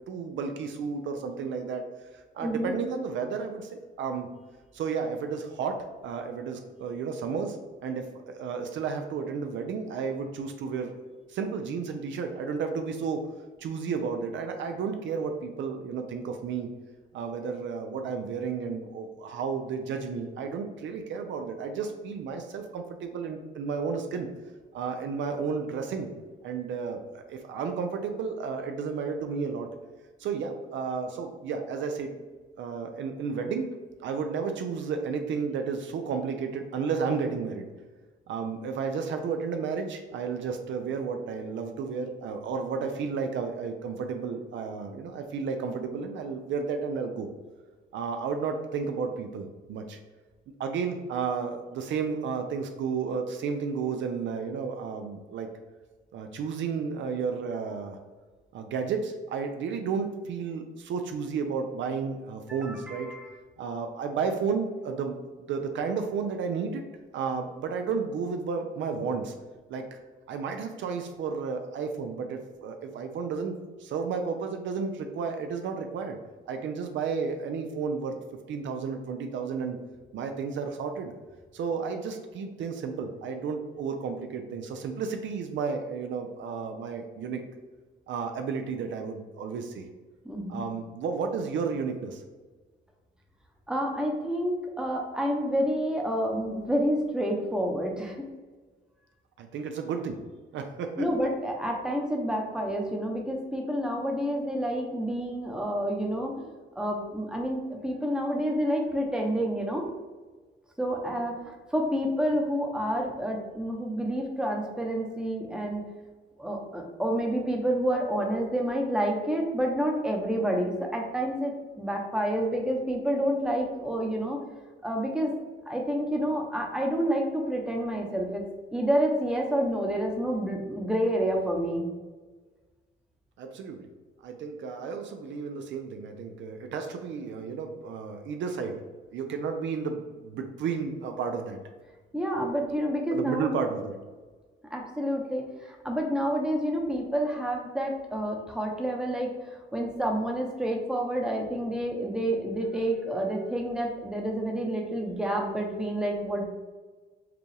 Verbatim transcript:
too bulky suit or something like that, uh, Mhm. depending on the weather, I would say. Um, so yeah, if it is hot, uh, if it is uh, you know summers, and if uh, still I have to attend a wedding, I would choose to wear simple jeans and t-shirt. I don't have to be so choosy about it. I, I don't care what people you know think of me, uh, whether uh, what I'm wearing and uh, how they judge me. I don't really care about that. I just feel myself comfortable in, in my own skin, uh, in my own dressing, and uh, if I'm comfortable, uh, it doesn't matter to me a lot. So yeah, uh, so yeah, as I said, uh, in in wedding, I would never choose anything that is so complicated unless I'm getting married. Um, if I just have to attend a marriage, I'll just uh, wear what I love to wear, uh, or what I feel like I, I comfortable. Uh, you know, I feel like comfortable in. I'll wear that and I'll go. Uh, I would not think about people much. Again, uh, the same uh, things go. Uh, the same thing goes in uh, you know um, like uh, choosing uh, your uh, uh, gadgets. I really don't feel so choosy about buying uh, phones. Right, uh, I buy phone uh, the, the the kind of phone that I needed, uh, but I don't go with my, my wants. Like I might have choice for uh, iPhone, but if uh, if iPhone doesn't serve my purpose, it doesn't require. It is not required. I can just buy any phone worth fifteen thousand or twenty thousand, and my things are sorted. So I just keep things simple. I don't overcomplicate things. So simplicity is my you know uh, my unique uh, ability that I would always say. Mhm. Um, what, what is your uniqueness? Uh, I think uh, I'm very, um, very straightforward. I think it's a good thing. No, but at times it backfires, you know, because people nowadays they like being, uh, you know, uh, I mean, people nowadays they like pretending, you know. So, uh, for people who are uh, who believe transparency and uh, uh, or maybe people who are honest, they might like it, but not everybody. So at times it backfires because people don't like, or you know, uh, because I think you know I, I don't like to pretend myself. It's either it's yes or no. There is no bl- gray area for me. Absolutely. I think uh, I also believe in the same thing. I think uh, it has to be, uh, you know, uh, either side. You cannot be in the between uh, part of that, Yeah, but you know or because the middle now. part of that. Absolutely. Uh, But nowadays, you know, people have that uh, thought level like when someone is straightforward, I think they they they take uh, they think that there is a very little gap between like what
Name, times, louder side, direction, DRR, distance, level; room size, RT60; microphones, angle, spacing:
voice 1, 0.1-1.8 2.3-4.3 4.7-7.6 7.8-10.9 11.3-13.2 13.6-16.7 17.1-24.3 24.7-26.1 26.4-29.7 30.2-32.2 32.6-37.7 38.3-47.3 47.9-50.0 50.6-55.5 56.1-58.0 58.5-63.1 63.6-65.1 65.4-66.8 67.1-69.3 69.7-70.0 70.3-73.5 73.8-76.2 76.5-78.2 78.5-79.8 80.1-81.1 81.5-87.4 88.1-89.9 90.5-92.2 99.4-100.2 100.5-101.1 133.4-133.9 134.2-138.8 139.1-141.6 143.1-144.0, right 5 dB, 70° right, 5 dB, 0.5 m, -32 dB
voice 2, 2.4-2.7 62.5-63.3 90.2-90.6 93.7-98.3 101.0-106.5 106.8-109.9 110.8-115.8 116.4-124.4 124.8-125.3 125.7-128.5 128.7-131.9 142.1-143.5 144.7-149.3 149.7-156.4, equal, 5° right, 1 dB, 0.8 m, -29 dB
4.7 x 2.4 x 3.3 m, 1.3 s
cardioid pair, 90°, 20 cm